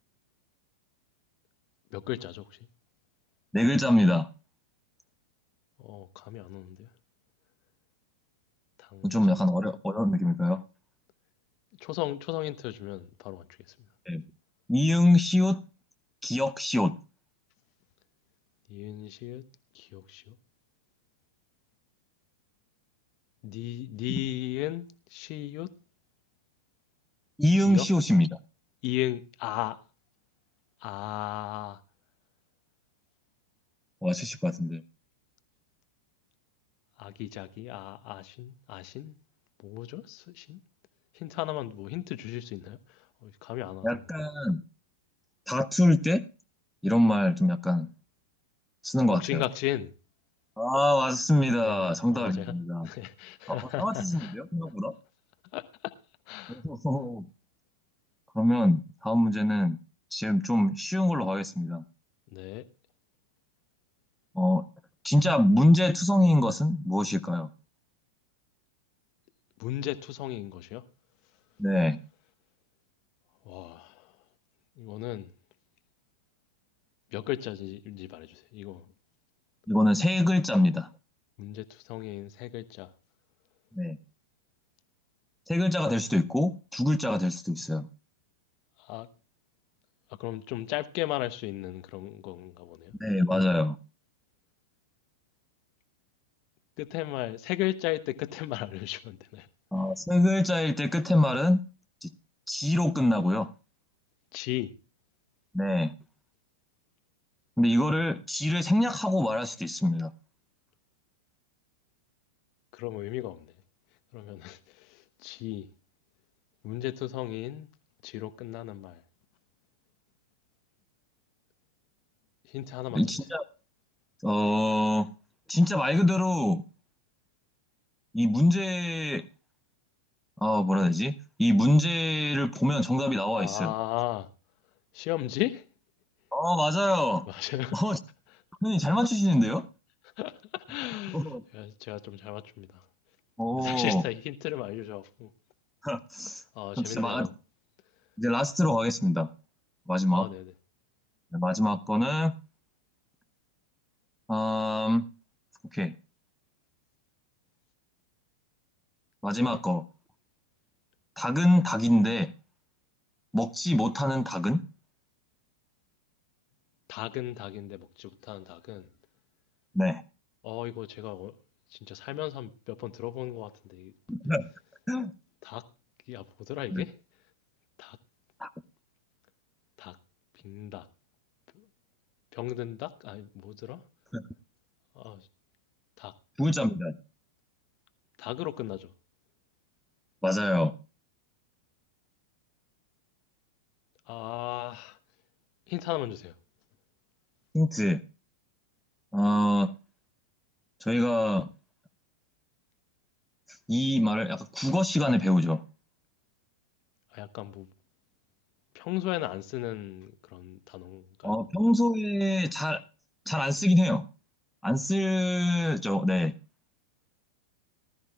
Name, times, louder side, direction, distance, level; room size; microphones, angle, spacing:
voice 1, 1.9-2.6 5.8-6.9 8.8-9.2 11.8-13.7 18.7-19.4 19.7-20.3 23.4-25.7 27.6-27.9 28.8-29.8 30.8-31.8 37.0-39.1 39.6-40.6 41.1-44.0 49.2-49.9 51.5-52.5 52.8-54.3 55.5-55.9 56.3-56.6 62.3-62.7 69.6-70.8 73.4-74.1 74.8-75.3 77.1-78.9 81.4-82.9 88.8-89.1 90.2-92.9 96.8-99.5 104.3-104.7 112.7-113.5 114.1-115.7 116.6-117.7 118.0-119.0 122.5-123.1 133.3-134.3 134.9-135.7 137.3-137.8 140.2-142.8 143.5-145.3 146.5-147.3 150.1-150.5 159.3-159.6 166.9-168.9 170.4-171.4 171.7-173.9 175.4-175.6 176.1-176.9 177.8-178.0 179.8-180.0 180.4-180.9 181.5-181.6 182.3-183.8 184.9-185.3 186.0-186.1 188.2-188.9 194.1-195.0 195.7-196.3 207.1-207.7 208.7-211.3, left 16 dB, 45° left, 1.0 m, -36 dB
voice 2, 3.5-4.3 9.0-10.6 14.1-14.2 14.7-15.6 16.2-17.0 27.4-28.3 34.0-34.8 43.8-44.6 45.5-46.3 46.8-47.9 48.8-49.4 50.6-52.9 53.5-54.9 56.5-57.2 58.3-59.8 60.1-61.8 64.3-64.7 65.0-67.5 71.6-72.0 79.7-80.9 83.7-84.0 85.5-87.9 93.0-93.8 99.7-101.7 102.0-102.1 102.5-103.5 105.5-105.9 107.6-110.1 122.9-123.4 124.2-125.1 125.5-126.6 128.1-129.2 130.4-133.7 136.3-137.3 137.7-138.0 138.6-139.7 141.1-141.4 143.4-144.0 145.8-146.4 146.8-147.3 148.2-149.3 149.9-150.3 151.3-152.3 154.3-155.1 155.7-155.9 159.2-159.8 161.2-162.3 163.3-164.6 169.7-170.0 174.1-174.4 174.9-175.1 176.7-176.8 178.4-178.5 184.1-184.2 186.4-186.9 190.2-190.7 197.5-198.0 199.1-199.7 200.8-201.5 203.7-205.6 211.2-212.8 213.3-214.0 214.6-216.3, left 1 dB, ahead, 0.6 m, -25 dB
19.0 x 13.0 x 2.3 m
figure-of-eight pair, 100°, 0 cm